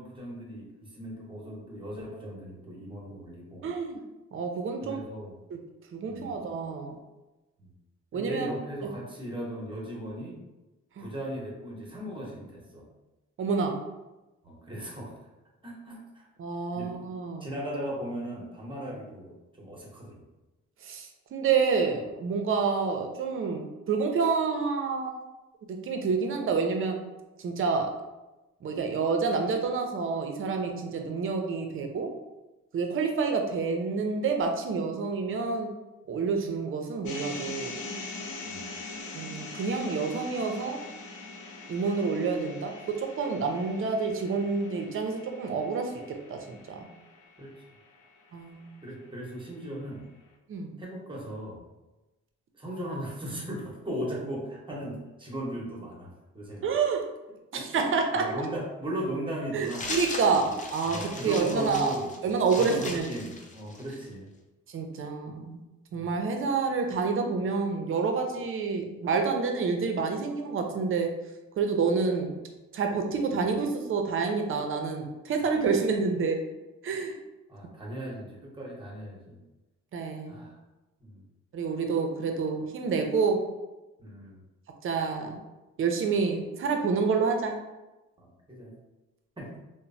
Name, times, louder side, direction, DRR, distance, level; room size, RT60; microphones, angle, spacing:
voice 1, 0.0-3.7 4.8-5.4 6.1-6.4 7.6-7.7 8.1-10.4 11.0-12.9 14.4-15.1 15.6-16.3 16.7-16.9 17.4-20.2 38.4-38.6 47.4-47.5 48.8-50.1 50.8-51.6 52.6-56.7 57.5-57.9 58.1-59.9 60.3-60.5 60.8-62.1 62.5-64.3 65.9-66.1 75.5-75.6 77.5-79.4 80.3-80.6 81.0-81.2 84.0-84.4 88.2-88.7 89.4-89.6, right 1 dB, 15° right, -3 dB, 0.8 m, -37 dB
voice 2, 3.6-4.0 4.3-5.0 5.5-5.6 5.9-7.0 8.1-8.5 11.0-11.1 13.4-13.8 16.4-17.5 20.8-25.1 25.7-27.0 27.4-27.9 28.6-32.1 32.7-35.7 36.1-37.7 39.1-40.8 41.7-46.9 48.3-48.7 50.5-50.7 56.6-57.0 57.5-58.3 59.5-62.0 62.2-63.1 64.7-65.6 65.9-71.1 71.6-72.4 72.7-76.4 76.8-77.2 79.9-80.4 81.5-83.4 84.8-85.4 85.8-87.6, right 5 dB, 45° right, 3 dB, 0.5 m, -28 dB
sound 1, 37.1-49.2, left 3 dB, 85° left, 0.6 m, -43 dB
sound 2, 59.6-64.1, left 3 dB, 25° left, 0.4 m, -38 dB
2.9 x 2.0 x 2.5 m, 1.1 s
cardioid pair, 90°, 30 cm